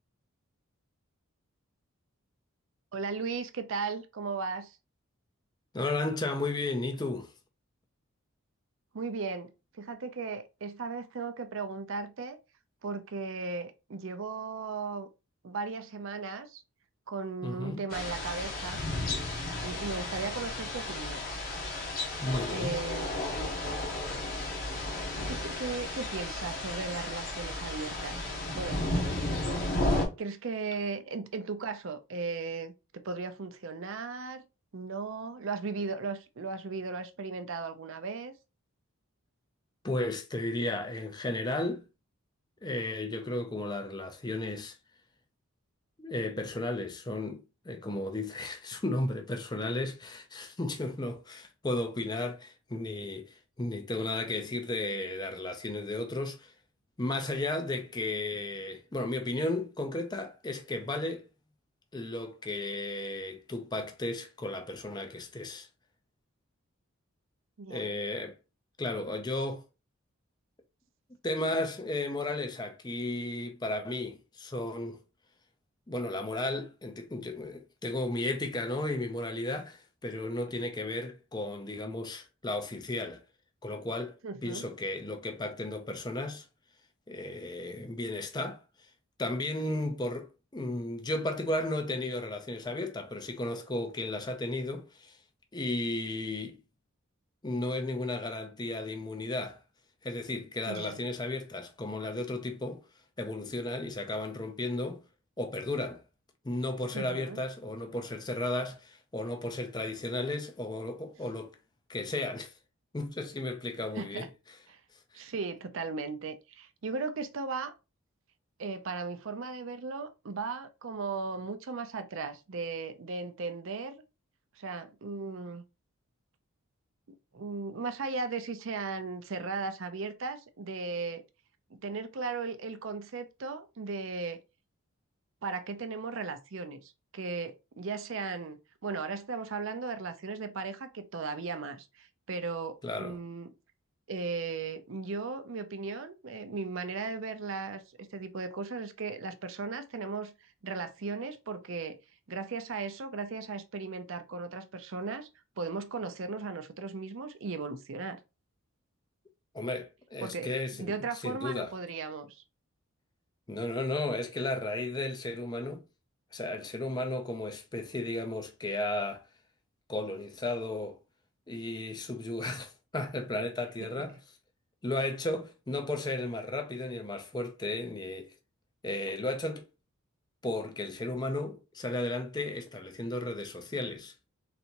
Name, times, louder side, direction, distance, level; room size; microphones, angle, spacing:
voice 1, 2.9-4.8 8.9-12.4 12.8-15.1 15.4-16.6 17.1-18.8 19.6-21.3 22.5-23.7 25.3-28.8 30.2-34.4 34.7-38.3 67.6-67.9 84.2-84.6 100.7-101.0 106.9-107.4 114.0-114.3 114.7-114.8 115.1-117.7 118.6-124.0 124.6-125.6 127.3-131.2 131.8-134.4 135.4-143.5 144.1-152.0 152.3-155.3 155.6-158.2 160.2-160.5 160.8-162.4 173.8-173.9, right 4 dB, 60° right, 0.5 m, -36 dB
voice 2, 5.7-7.3 17.4-17.8 22.2-22.8 39.8-41.9 42.6-44.8 46.0-56.5 57.0-61.3 61.9-65.7 67.7-68.4 68.8-69.6 71.2-75.0 75.9-83.2 83.6-86.5 87.1-88.6 89.2-95.2 95.5-96.6 97.4-99.6 100.0-102.8 103.2-105.0 105.4-106.0 106.4-111.6 111.9-112.5 112.9-114.3 115.1-115.3 142.8-143.2 159.5-161.7 163.5-165.8 166.3-169.3 169.9-171.0 171.5-174.2 174.8-178.3 178.8-179.7 180.4-184.1, left 2 dB, 20° left, 0.5 m, -34 dB
sound 1, 17.9-30.0, left 1 dB, 40° left, 1.2 m, -33 dB
4.1 x 3.4 x 2.8 m
head